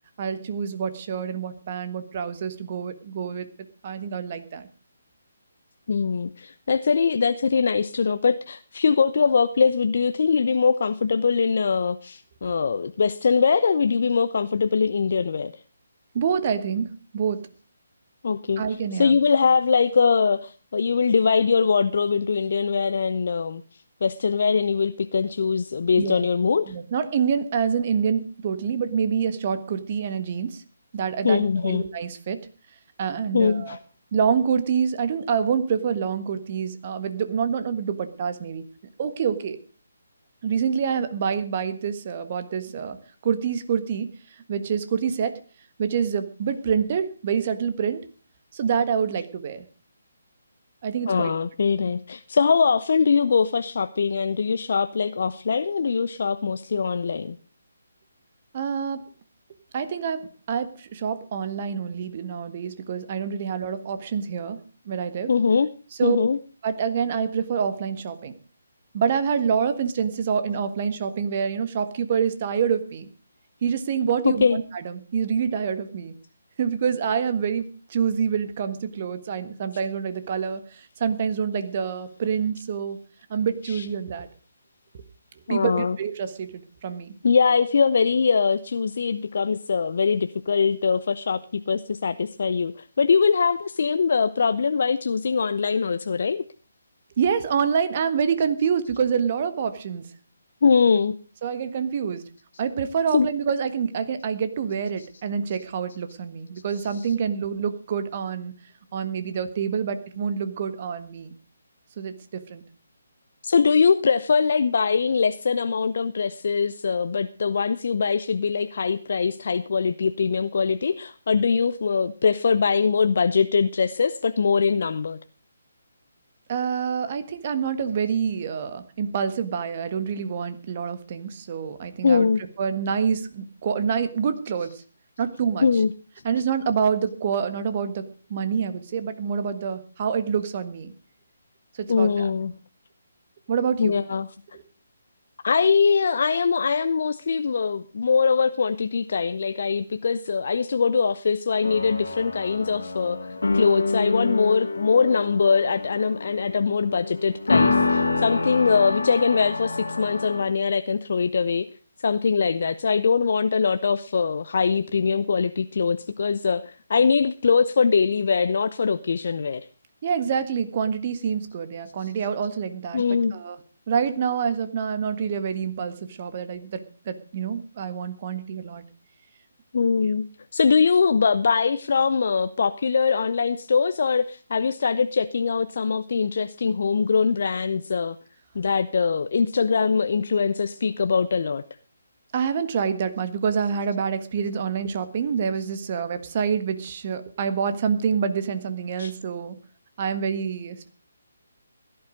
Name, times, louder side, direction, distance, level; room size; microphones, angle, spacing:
voice 1, 0.2-3.5 3.8-4.7 16.1-16.9 17.1-17.5 18.6-19.2 26.0-26.3 26.7-30.6 30.9-32.4 33.0-33.8 34.1-38.6 39.0-39.6 40.4-43.0 43.2-44.1 44.5-45.4 45.8-48.1 48.5-49.7 50.8-51.3 58.5-59.1 59.7-64.6 64.8-65.3 66.0-66.2 66.6-68.3 68.9-73.1 73.6-76.1 76.6-83.0 83.3-84.3 84.9-85.0 85.5-87.2 97.2-100.1 101.4-102.2 102.6-108.5 108.9-111.4 112.0-112.6 126.5-132.3 132.6-134.7 135.2-135.7 136.2-140.9 141.7-142.3 143.5-144.0 144.5-144.6 170.0-173.0 173.3-173.6 173.9-178.8 192.3-199.6 200.0-200.9, right 7 dB, 40° right, 1.5 m, -26 dB
voice 2, 5.9-15.5 18.2-18.6 18.9-23.6 24.0-26.7 31.2-31.8 33.3-33.8 51.1-57.4 65.3-65.7 66.0-66.4 74.2-74.6 83.7-83.9 85.5-86.0 87.2-96.4 100.6-101.2 103.1-103.3 106.9-107.1 113.4-125.2 132.0-132.4 135.6-135.9 141.9-142.5 143.8-144.3 145.4-161.7 162.0-169.6 172.9-173.3 179.7-180.3 180.5-188.2 188.5-191.6 199.0-199.1, left 5 dB, 55° left, 0.6 m, -22 dB
sound 1, 151.6-160.4, left 3 dB, 70° left, 2.2 m, -26 dB
17.0 x 11.5 x 5.1 m
figure-of-eight pair, 145°, 0 cm